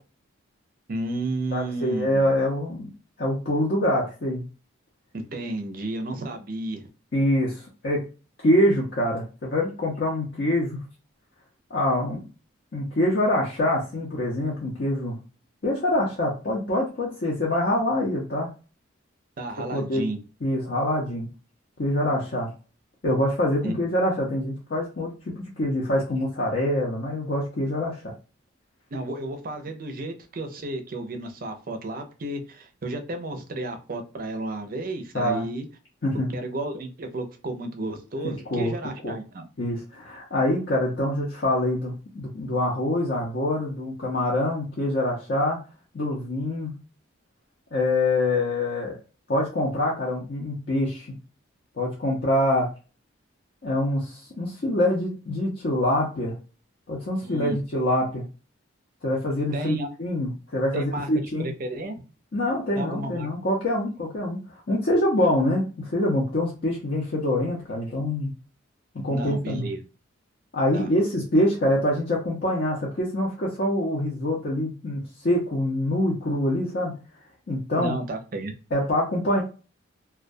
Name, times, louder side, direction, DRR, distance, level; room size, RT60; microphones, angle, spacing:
voice 1, 0.9-2.3 5.1-6.8 19.4-20.2 23.6-23.7 28.9-35.7 36.3-39.5 57.2-57.6 59.5-59.9 60.7-61.1 61.4-61.9 62.8-63.3 69.1-69.8 70.7-70.9 77.7-78.5, right 2 dB, 45° right, 5 dB, 0.4 m, -32 dB
voice 2, 1.5-2.9 3.2-4.4 7.1-8.0 8.4-10.8 11.7-12.2 12.7-15.2 15.6-18.5 19.7-20.0 20.4-21.3 21.8-22.5 23.0-28.1 35.1-35.5 36.0-36.3 38.2-38.8 39.0-39.2 39.6-45.6 45.9-46.7 47.7-49.0 49.3-51.1 51.8-52.7 53.6-56.4 56.9-58.2 59.0-61.5 62.3-68.3 69.0-69.7 70.5-77.0 77.5-78.0 78.7-79.4, left 1 dB, 50° left, -4 dB, 0.6 m, -25 dB
2.2 x 2.2 x 2.5 m, 0.35 s
head